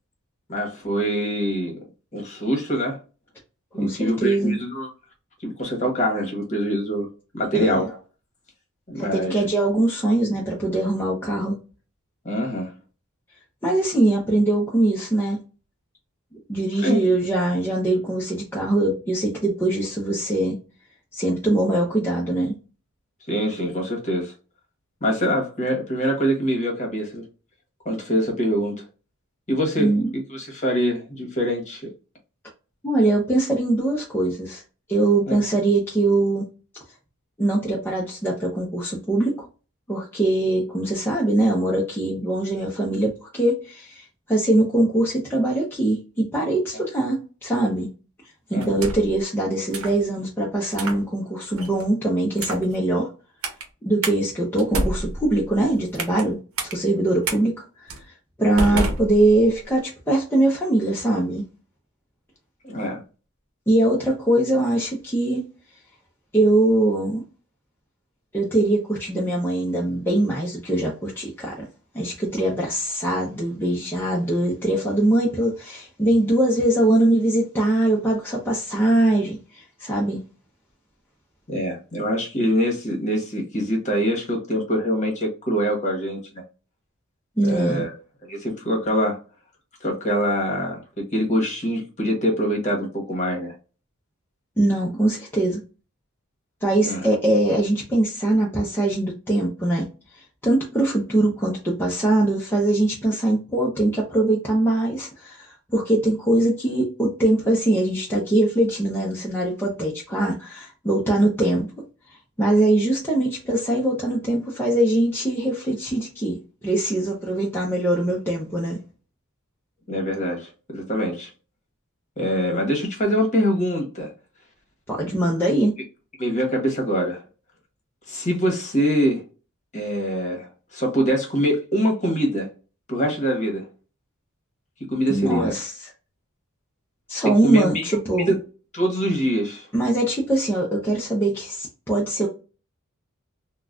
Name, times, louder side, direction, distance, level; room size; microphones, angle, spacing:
voice 1, 0.5-1.7 2.1-3.0 3.7-4.9 5.4-7.9 8.9-9.4 12.2-12.7 16.8-17.0 23.3-24.3 25.0-27.2 27.8-28.8 29.5-31.9 35.3-35.4 48.5-48.9 58.7-58.9 62.6-63.0 81.5-86.2 87.4-87.9 88.2-89.2 89.8-93.5 96.8-97.1 119.9-121.3 122.2-124.1 126.2-127.2 128.1-129.2 129.7-132.5 132.9-133.6 134.9-135.6 137.4-137.9 138.3-138.4 138.7-139.7, equal, 35° left, 1.2 m, -24 dB
voice 2, 3.8-4.6 7.5-7.9 9.0-11.6 13.6-15.4 16.5-20.6 21.1-22.5 29.8-30.1 32.8-34.6 34.9-36.5 37.4-39.5 39.9-47.9 48.5-53.1 53.8-57.9 58.4-61.4 63.7-65.4 66.3-67.2 68.3-71.7 71.9-80.2 87.4-87.9 94.6-95.6 96.6-99.9 100.4-111.7 112.4-118.8 124.9-125.8 135.1-135.7 137.1-138.3 139.7-142.3, right 1 dB, 10° left, 0.7 m, -22 dB
sound 1, 48.6-49.2 49.7-50.0 50.7-51.0 51.6-51.9 52.4-52.7 53.4-53.6 54.0-54.2 54.6-56.3 56.6-56.7 57.2-57.4 57.9-58.0 58.6-59.6, right 2 dB, 70° right, 0.8 m, -28 dB
3.8 x 2.3 x 2.4 m
head